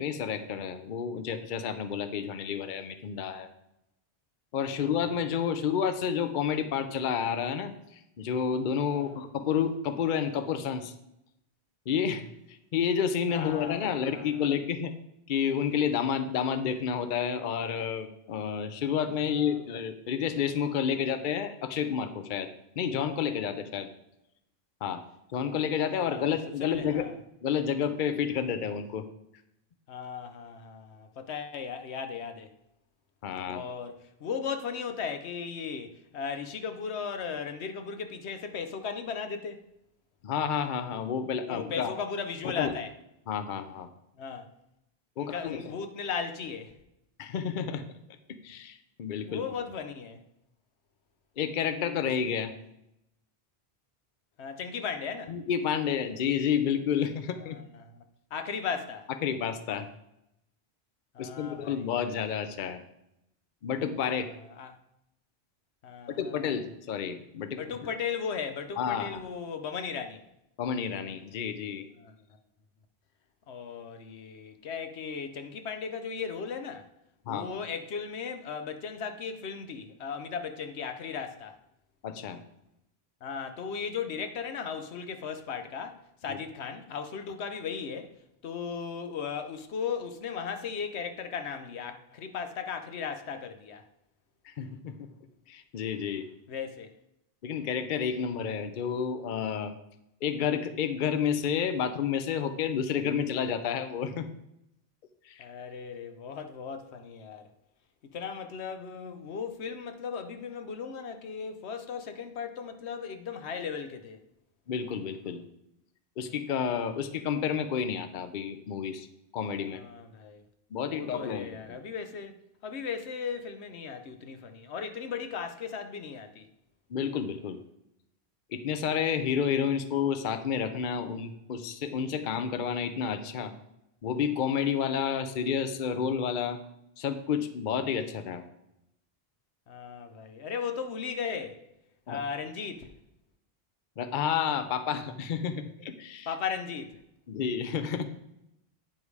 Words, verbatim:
कई सारे एक्टर हैं वो जै, जैसे आपने बोला कि जॉनी लीवर है, मिथुन दा है। और शुरुआत में जो शुरुआत से जो कॉमेडी पार्ट चला आ रहा है ना, जो दोनों कपूर कपूर एंड कपूर सन्स, ये ये जो सीन हुआ था ना लड़की को लेके कि उनके लिए दामाद दामाद देखना होता है, और अ, शुरुआत में ये अ, रितेश देशमुख लेके जाते हैं अक्षय कुमार को, शायद नहीं जॉन को लेके जाते हैं शायद। हाँ, जॉन को लेके जाते हैं और गलत गलत चले। जगह गलत जगह पे फिट कर देते हैं उनको। हाँ हाँ हाँ हाँ, पता है, या, याद है याद है। हाँ और वो बहुत फनी होता है कि ये अ, ऋषि कपूर और अ, रणधीर कपूर के पीछे ऐसे पैसों का नहीं बना देते, हाँ हाँ हाँ हाँ, वो पहले अ, वो उनका पैसों का पूरा विजुअल फोटो। आता है। हाँ हाँ हाँ, हाँ, वो उनका काफी उन, वो उतने लालची है। बिल्कुल। वो बहुत फनी है। एक कैरेक्टर तो रह ही गया। हाँ, चंकी पांडे है ना। पिंकी पांडे, जी जी बिल्कुल। हाँ, आखिरी पास था। आखिरी पास्ता, उसका हाँ रोल भाई। बहुत ज्यादा अच्छा है। बटुक पारेख, हाँ हाँ बटुक हाँ। पटेल, सॉरी, बटुक। बटुक पटेल वो है, बटुक पटेल हाँ, वो बमन ईरानी। पवन ईरानी, जी जी। हाँ, हाँ, हाँ। और ये क्या है कि चंकी पांडे का जो ये रोल है ना, वो हाँ, एक्चुअल में अ, बच्चन साहब की एक फिल्म थी, अ, अमिताभ बच्चन की आखिरी रास्ता। अच्छा। हाँ, तो ये जो डायरेक्टर है ना हाउसफुल के फर्स्ट पार्ट का, साजिद खान, हाउसफुल टू का भी वही है। तो अ, उसको उसने वहां से ये कैरेक्टर का नाम लिया, आखिरी पास्ता का आखिरी रास्ता कर दिया जी जी। वैसे। लेकिन कैरेक्टर एक नंबर है, जो अ, एक घर एक घर में से बाथरूम में से होके दूसरे घर में चला जाता है वो। अरे रे, बहुत बहुत फनी यार। इतना मतलब वो फिल्म, मतलब अभी भी मैं बोलूंगा ना कि फर्स्ट और सेकंड पार्ट तो मतलब एकदम हाई लेवल के थे। बिल्कुल बिल्कुल। उसकी क- उसकी कंपेयर में कोई नहीं आता अभी मूवीज कॉमेडी में। हाँ भाई, बहुत ही वो तो टॉप है लेवल यार। पे। अभी वैसे अभी वैसे फिल्में नहीं आती उतनी फनी, और इतनी बड़ी कास्ट के साथ भी नहीं आती। बिल्कुल बिल्कुल। इतने सारे हीरो हीरोइंस को साथ में रखना, उन उससे उनसे काम करवाना इतना अच्छा, वो भी कॉमेडी वाला, सीरियस रोल वाला, सब कुछ बहुत ही अच्छा था। हाँ भाई, अरे वो तो भूल ही गए। हाँ आ, रंजीत, र- हाँ पापा। पापा रंजीत। जी।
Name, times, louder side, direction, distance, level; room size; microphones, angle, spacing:
voice 1, 0.0-3.5 4.5-7.7 8.2-10.9 11.9-14.9 15.3-22.5 22.8-23.9 24.8-25.0 25.3-27.1 27.4-29.0 33.2-33.7 40.2-41.9 42.4-42.7 43.3-43.9 45.2-45.7 47.2-47.8 48.4-49.4 51.4-52.5 55.3-57.6 59.2-59.9 61.2-62.8 63.6-64.3 66.2-67.6 68.8-69.2 70.6-71.9 77.3-77.6 82.0-82.4 86.3-86.4 94.5-95.1 95.5-96.2 97.4-99.7 100.2-104.3 105.3-105.5 114.7-115.4 116.2-119.1 119.3-119.8 120.7-121.6 126.9-127.6 128.5-133.5 134.0-136.6 137.0-138.5 142.1-142.2 144.0-146.3 147.3-148.0, left 7 dB, 55° left, 0.7 m, -30 dB
voice 2, 8.9-9.2 13.3-14.5 19.2-19.9 26.0-26.3 26.6-27.2 29.9-32.5 33.5-39.6 41.5-42.9 44.2-44.5 45.2-46.8 49.3-50.2 54.4-55.4 57.4-58.0 58.3-59.1 61.1-61.9 64.1-64.8 65.8-66.5 67.5-70.2 72.0-72.1 73.5-76.9 77.3-81.6 83.2-88.1 88.4-93.8 96.5-96.9 105.4-107.5 108.1-114.2 119.7-120.4 120.9-122.3 122.6-126.5 139.7-141.6 142.1-142.9 146.3-147.0, left 6 dB, 90° left, 1.1 m, -37 dB
9.4 x 5.1 x 4.8 m
omnidirectional pair, 1.1 m